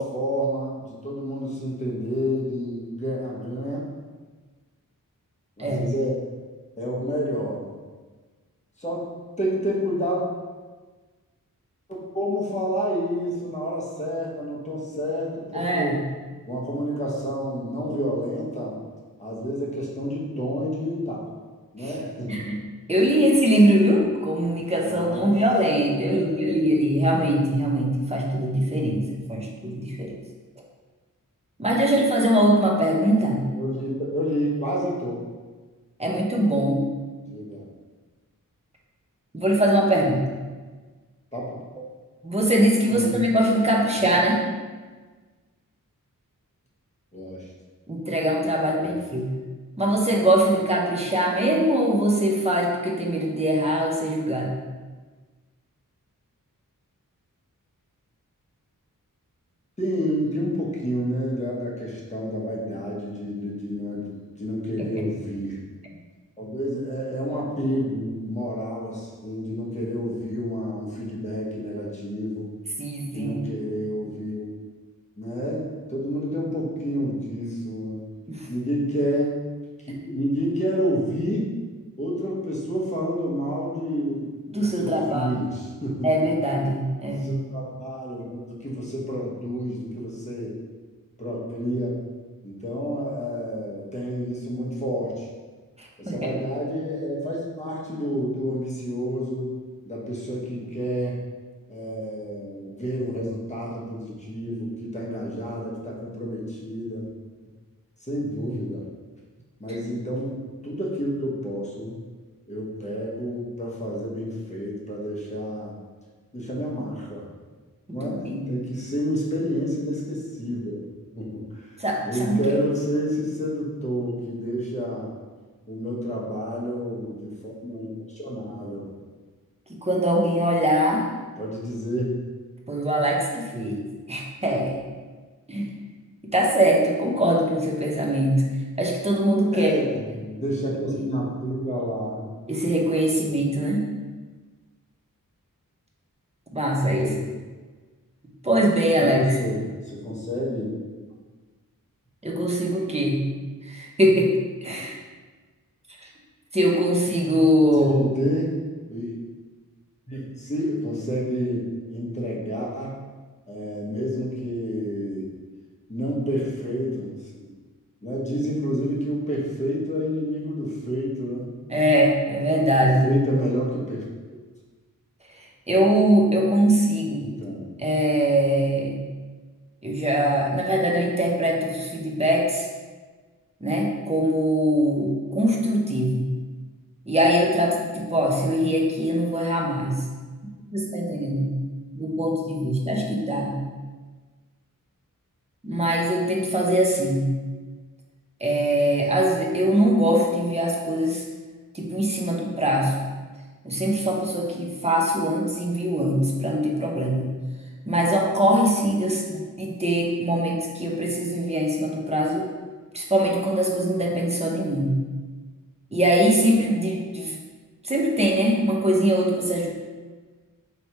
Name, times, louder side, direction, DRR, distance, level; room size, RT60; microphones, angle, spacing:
voice 1, 0.0-3.9 5.6-6.2 6.8-7.8 8.8-9.1 9.4-10.2 11.9-16.0 16.5-18.8 19.2-21.3 21.7-22.4 24.8-25.3 26.0-26.7 33.6-35.2 37.3-37.7 39.9-40.2 41.3-41.8 42.9-43.2 44.0-44.1 47.1-47.5 48.7-49.0 59.8-65.6 66.4-72.5 73.1-74.5 75.2-78.0 78.5-79.4 79.8-81.5 82.0-86.1 87.1-90.5 91.2-92.0 92.4-95.3 96.0-99.5 99.8-101.2 101.7-107.1 108.0-108.8 109.6-110.4 110.6-112.0 112.5-115.7 116.3-117.2 117.9-120.8 121.1-121.7 122.0-125.1 125.7-128.9 131.4-132.2 139.5-142.3 143.2-143.4 147.0-147.1 149.0-150.7 157.7-158.6 158.9-159.2 160.1-163.0 163.5-165.3 165.9-167.5 168.0-171.5 172.8-174.0 177.2-177.6, equal, 20° left, -4 dB, 1.0 m, -29 dB
voice 2, 15.5-16.0 22.3-22.6 22.9-29.0 29.3-30.1 31.6-33.5 36.0-36.8 39.3-40.2 42.2-44.4 47.9-49.3 49.8-54.6 72.8-73.5 78.3-78.4 84.5-85.4 86.0-87.3 95.8-96.3 118.0-118.5 121.8-122.4 129.8-131.0 132.7-133.8 134.1-134.8 135.5-135.7 136.3-138.4 138.8-139.7 140.9-141.1 142.5-143.9 146.5-147.1 148.4-149.3 152.2-153.2 153.7-154.3 154.6-155.0 156.5-158.0 171.7-173.1 175.7-177.3 177.8-179.0 179.8-182.7 183.6-186.3 187.1-190.0 190.7-191.6 192.0-193.6 195.6-197.3 198.4-201.2 201.7-202.9 203.6-207.3 207.9-212.5 212.9-215.0 215.9-217.4 217.8-219.7, equal, 20° right, -1 dB, 0.7 m, -22 dB
3.2 x 2.9 x 4.4 m, 1.4 s
wide cardioid pair, 80°, 35 cm